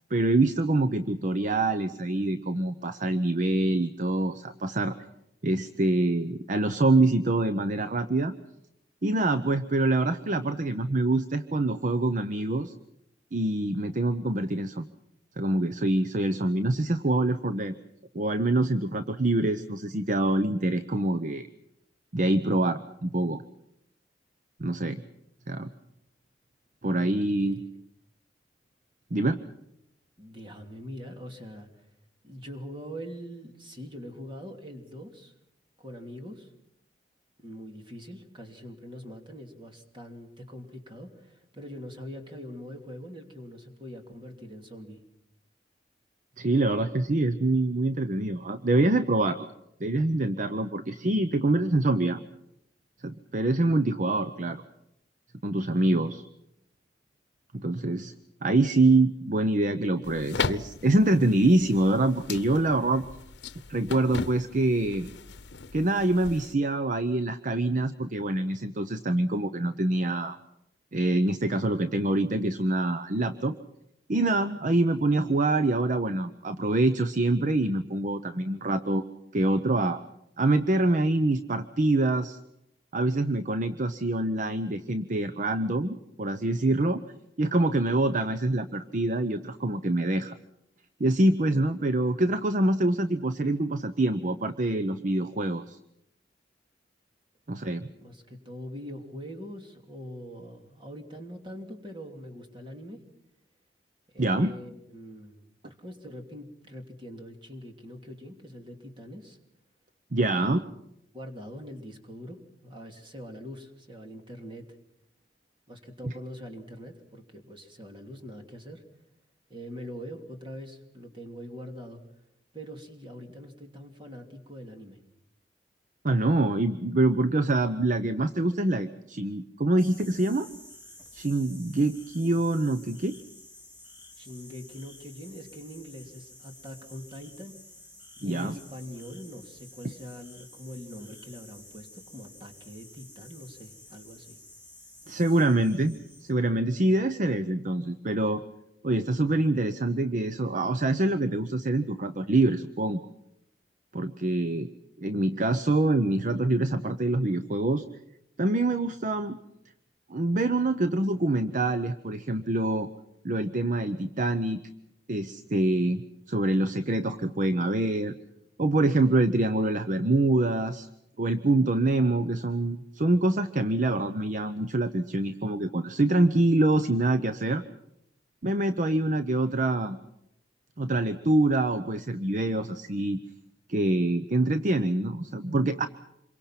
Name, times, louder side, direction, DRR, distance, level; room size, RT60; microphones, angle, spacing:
voice 1, 0.1-5.0 5.4-8.3 9.0-12.7 13.3-14.9 15.4-17.7 18.1-21.4 22.1-23.4 24.6-25.0 25.5-25.7 26.8-27.6 29.1-29.4 46.4-49.5 49.8-52.2 53.0-54.6 55.4-56.2 57.5-58.1 58.4-63.0 63.7-65.1 65.7-70.4 70.9-73.6 74.1-79.0 79.3-80.0 80.4-82.4 82.9-87.0 87.4-90.3 91.0-95.8 97.5-97.9 104.2-104.5 110.1-110.6 116.0-116.1 126.0-130.5 131.1-133.2 138.2-138.6 145.1-145.9 146.2-148.4 148.8-153.1 153.9-154.7 155.0-157.8 158.4-159.4 160.1-162.9 163.2-164.6 165.1-166.0 166.3-168.1 168.6-170.9 171.2-177.6 178.4-180.0 180.8-183.2 183.7-185.9, right 2 dB, 45° right, 11 dB, 0.8 m, -25 dB
voice 2, 30.2-31.9 32.2-35.3 35.8-36.5 37.4-45.0 98.0-103.0 104.1-109.4 110.2-110.6 111.1-114.6 115.7-118.8 119.5-122.0 122.5-125.0 134.2-137.6 138.2-144.4, equal, 30° right, 3 dB, 2.9 m, -43 dB
sound 1, 60.0-66.5, left 4 dB, 85° left, 0.8 m, -37 dB
sound 2, 129.8-146.3, left 1 dB, 15° right, 3.5 m, -51 dB
27.0 x 23.0 x 5.9 m, 0.79 s
head